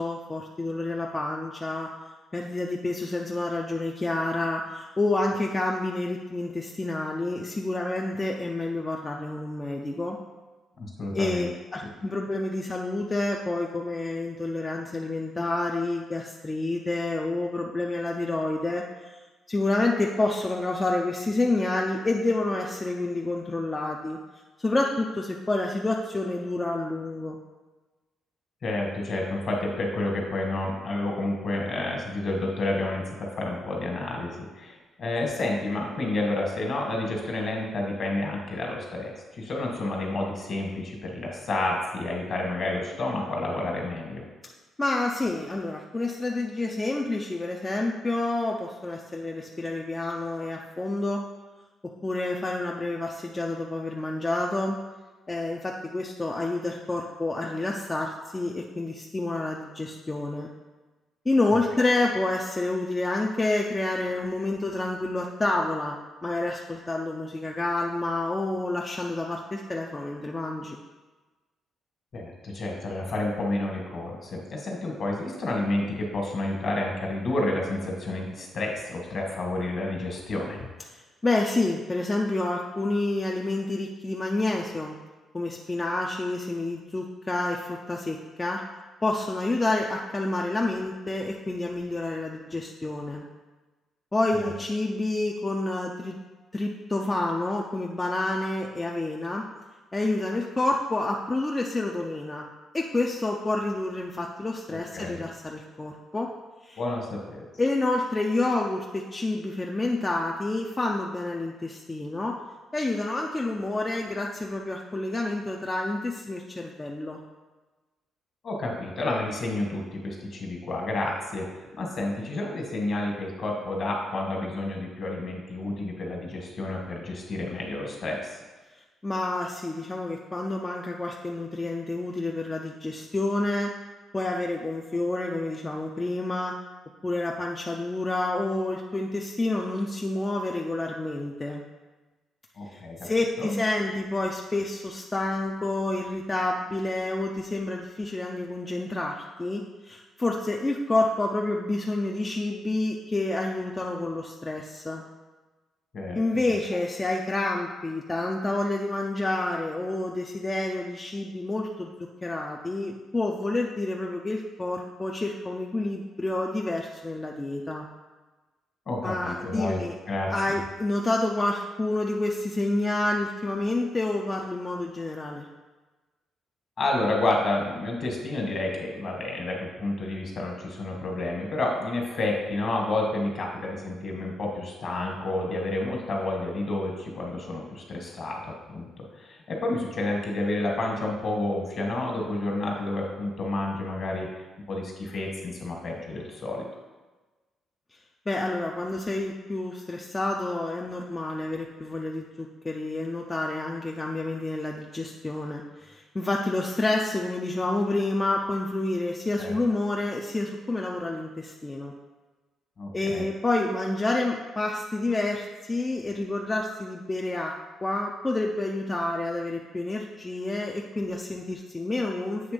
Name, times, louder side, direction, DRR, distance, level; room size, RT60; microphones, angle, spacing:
voice 1, 0.0-1.9 2.3-10.2 11.1-18.8 19.5-24.2 24.6-27.4 44.8-51.2 52.0-54.8 55.3-60.5 61.3-70.8 80.9-85.0 85.3-88.6 89.0-93.2 94.1-96.2 96.5-99.4 99.9-102.5 102.7-106.3 106.6-106.8 107.6-112.4 112.7-117.2 129.0-133.7 134.1-136.5 137.0-141.6 142.7-155.0 156.1-161.9 162.2-167.9 169.0-170.0 170.3-175.5 198.3-211.9 212.9-217.6 217.8-222.5, left 2 dB, 20° left, -1 dB, 0.6 m, -28 dB
voice 2, 10.8-11.5 28.6-44.2 72.1-80.7 94.3-94.5 104.7-105.2 106.8-107.4 118.4-128.4 142.6-143.0 143.4-143.6 155.9-156.2 168.9-169.8 170.1-170.3 176.8-196.7 209.4-209.5 212.8-213.2, left 2 dB, 50° left, 0 dB, 1.7 m, -30 dB
7.9 x 3.2 x 5.1 m, 1.2 s
cardioid pair, 90°, 0 cm